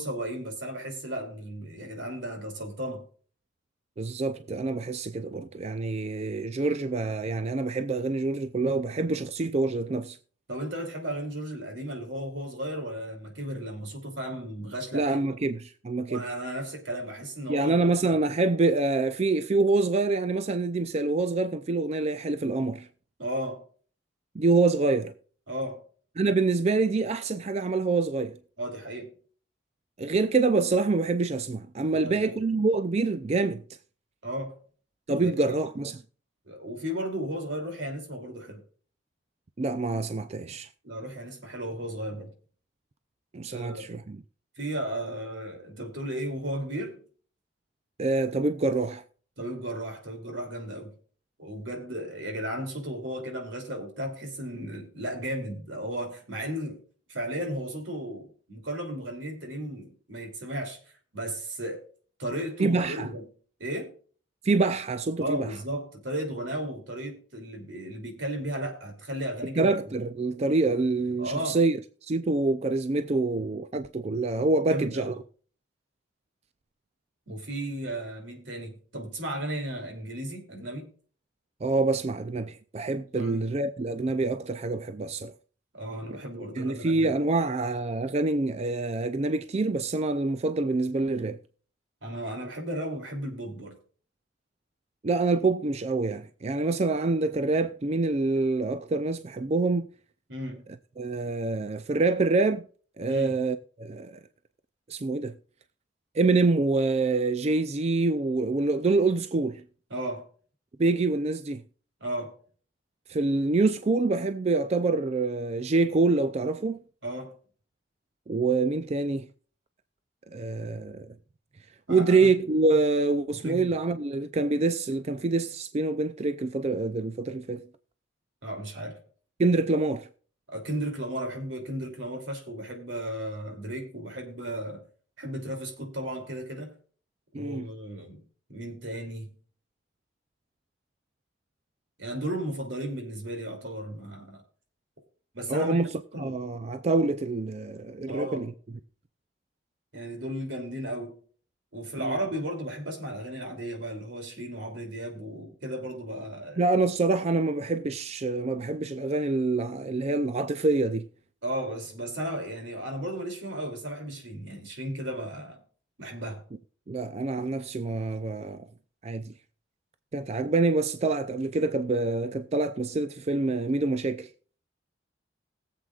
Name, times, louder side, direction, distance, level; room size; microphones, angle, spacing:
voice 1, 0.0-3.0 10.5-15.2 16.1-17.8 23.2-23.6 25.5-25.8 28.6-29.2 31.9-32.4 34.2-34.5 35.2-35.6 36.5-38.6 40.8-42.3 43.5-43.8 44.6-47.0 49.4-50.9 51.4-56.8 57.1-60.8 61.1-61.8 62.2-63.3 63.6-63.9 65.2-69.7 71.2-71.6 74.7-75.1 77.3-80.9 83.1-83.5 85.7-87.1 92.0-93.8 100.3-100.6 103.1-103.3 109.9-110.3 112.0-112.3 117.0-117.3 121.9-122.3 123.4-123.8 128.4-129.0 130.5-134.8 135.2-136.7 137.4-138.2 138.5-139.3 142.0-144.4 145.3-146.3 148.1-148.5 149.9-151.2 151.7-156.6 161.4-165.6 166.0-166.4, right 1 dB, 85° right, 2.9 m, -34 dB
voice 2, 4.0-10.2 14.9-16.2 17.5-22.9 24.4-25.1 26.2-28.4 30.0-33.6 35.1-36.0 39.6-40.7 43.3-44.2 48.0-49.0 62.6-63.1 64.4-65.5 69.6-75.2 81.6-85.3 86.6-91.4 95.0-99.9 101.0-102.7 103.0-104.2 104.9-105.4 106.1-109.6 110.8-111.6 113.1-116.8 118.3-119.3 120.3-121.1 121.9-127.7 129.4-130.1 137.3-137.7 145.5-145.9 146.2-148.5 152.0-152.2 156.6-161.1 166.9-168.7 169.0-169.3 170.1-174.3, right 3 dB, 35° right, 0.4 m, -26 dB
20.5 x 7.6 x 2.4 m
head